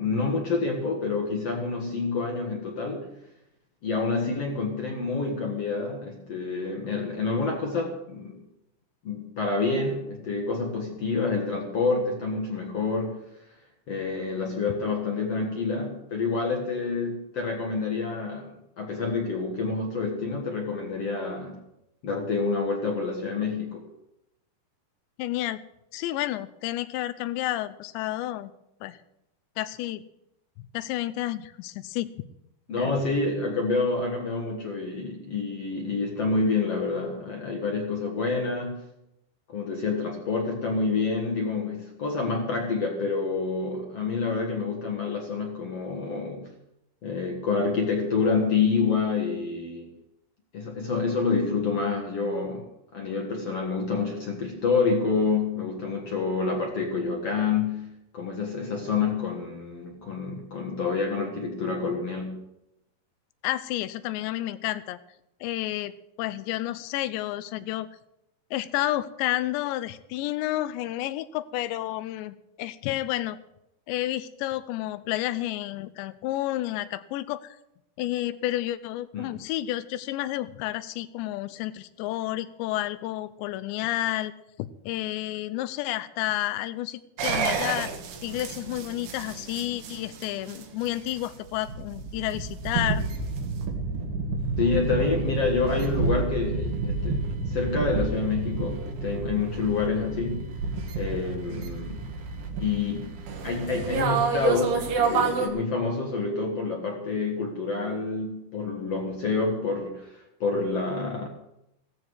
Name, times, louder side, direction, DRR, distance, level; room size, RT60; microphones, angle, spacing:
voice 1, 0.0-3.1 3.8-8.3 9.0-13.2 13.9-21.6 22.0-23.8 32.7-38.8 39.5-46.5 47.0-49.9 50.5-57.9 58.1-62.4 79.1-79.3 94.6-100.5 101.0-102.0 102.6-111.3, left 4 dB, 60° left, 1 dB, 1.7 m, -28 dB
voice 2, 25.2-25.6 25.9-28.5 28.8-29.0 29.6-30.0 30.6-32.1 32.8-32.9 63.4-65.0 65.4-67.9 68.5-73.4 73.9-77.6 78.0-84.3 84.6-87.9 88.2-93.0, left 15 dB, 80° left, 15 dB, 2.9 m, -30 dB
sound 1, 87.2-105.5, right 4 dB, 65° right, 3.6 m, -30 dB
16.0 x 14.5 x 4.7 m, 0.85 s
omnidirectional pair, 5.2 m